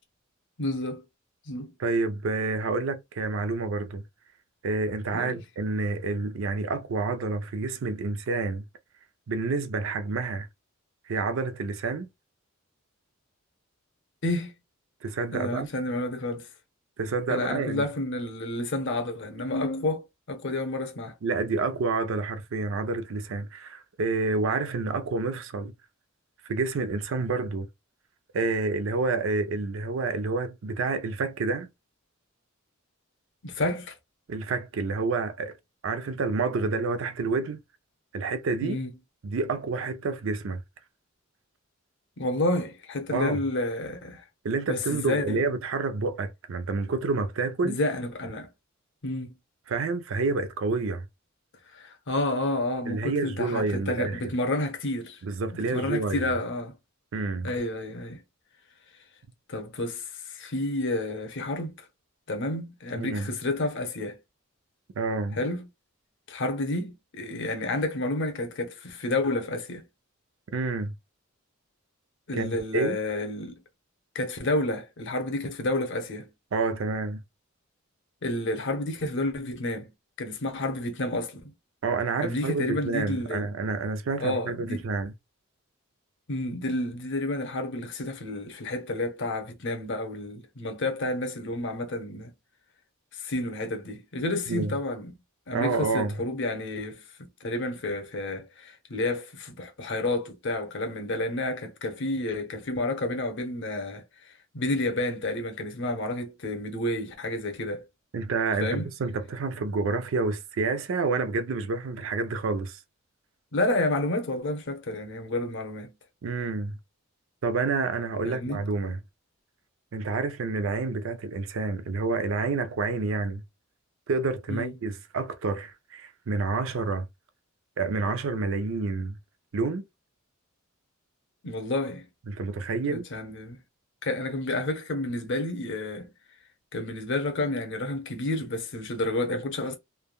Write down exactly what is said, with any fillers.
بالظبط بالظبط. طيب آه، هقول لك معلومة برضو. آه، انت عارف ماشي. ان ال... يعني اقوى عضلة في جسم الانسان بالنسبة لحجمها هي عضلة اللسان. ايه؟ تصدق انا ما بقى؟ عنديش عندي المعلومة دي خالص. تصدق انا بقى انا كنت يعني. عارف ان اللسان ده عضلة، انما اقوى اقوى دي اول مرة اسمعها. لا، دي اقوى عضلة حرفيا، عضلة اللسان. آه، وعارف ان اقوى مفصل في جسم الانسان برضو، آه، اللي هو آه، اللي هو اللي هو بتاع الفك ده. الفك. الفك اللي هو آه، عارف انت المضغ ده اللي هو تحت الودن، الحتة دي، امم. دي اقوى حتة في جسمك. والله الحتة اللي هي اه، ال- اللي انت بس بتمضغ، اللي هي ازاي؟ بتحرك بقك، ما انت من كتر ما بتاكل. ازاي انا انا مم. فاهم؟ فهي بقت قوية. اه اه اه، من اللي هي كتر الجو التعب لاين من بتتج- الاخر. بتمرنها كتير. بالظبط، اللي هي بتمرنها الجو كتير، لاين. اه اه. امم. ايوه ايوه ايوه. طب بص، في آه، في حرب، تمام، امريكا امم. خسرتها في اسيا. اه. حلو. الحرب دي يعني عندك المعلومه اللي كانت كانت في دوله في اسيا. امم. ال كانت ال ايه؟ ال- كانت في دوله، الحرب دي كانت في دوله في اسيا. اه، تمام. ال- الحرب دي كانت في دوله فيتنام، كان اسمها حرب فيتنام اصلا. اه، انا عارف امريكا حرب تقريبا دي فيتنام، ال... انا انا انا سمعت عن اه حرب دي فيتنام. مم، دي, ال- دي تقريبا الحرب اللي خسيتها في ال- في الحته اللي هي بتاع فيتنام بقى، والمنطقه بتاع الناس اللي هم عامه، الصين والحتت دي، غير الصين مم. طبعا. اه أمريكا خسرت اه. حروب يعني في تقريبا في في اللي هي في في بح- بحيرات وبتاع وكلام من ده، لأنها كانت كان في كان في معركة بينها وبين آه، بين اليابان تقريبا، كان اسمها معركة ميدواي حاجة زي كده. انت انت فاهم؟ بص، انت بتفهم في الجغرافيا والسياسة، وانا بجد مش بفهم في الحاجات دي خالص. لا لا، هي معلومات والله مش أكتر، يعني هي مجرد معلومات. امم. طب انا انا هقول لك فاهمني؟ معلومة. انت عارف ان العين بتاعت الانسان، اللي هو العينك وعيني يعني، تقدر مم. تميز اكتر من عشرة من عشر ملايين لون. والله انت متخيل؟ كانتش عندي. كان- أنا كان على فكرة كان بالنسبة لي آه، كان بالنسبة لي رقم، يعني رقم كبير بس مش الدرجات، يعني ما كنتش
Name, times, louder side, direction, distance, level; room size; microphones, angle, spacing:
voice 1, 0.6-1.0 1.5-1.7 5.1-5.4 14.2-14.5 15.3-16.5 17.3-21.2 33.4-33.9 38.6-38.9 42.2-44.2 44.7-45.4 47.6-48.5 49.0-49.4 51.7-55.2 55.5-56.8 57.4-58.2 59.5-61.7 62.3-64.2 65.3-65.7 66.3-69.8 72.3-73.6 74.1-76.3 78.2-79.9 80.2-81.5 82.2-83.5 84.2-84.9 86.3-92.3 93.1-95.2 95.5-107.8 108.6-108.9 113.5-115.9 118.2-118.6 124.5-124.7 131.4-132.0 132.9-133.6 134.0-136.1 136.7-139.8, left 2 dB, 60° left, 0.8 m, -30 dB
voice 2, 1.8-4.0 4.6-8.6 9.3-10.5 11.1-12.1 15.0-15.7 17.0-17.9 21.2-25.7 26.5-27.7 28.3-31.7 34.3-35.5 35.8-37.6 38.1-38.8 39.2-40.6 43.1-43.4 44.4-47.8 49.7-51.1 52.9-54.2 55.2-56.3 57.1-57.5 62.9-63.3 65.0-65.4 70.5-71.0 72.3-73.0 76.5-77.2 81.8-85.1 94.5-94.8 95.5-96.2 108.1-112.8 116.2-116.8 117.4-119.0 119.9-123.4 124.1-127.1 127.8-129.2 129.5-129.8 132.3-133.1, right 3 dB, 65° right, 0.4 m, -29 dB
3.3 x 2.1 x 2.2 m
head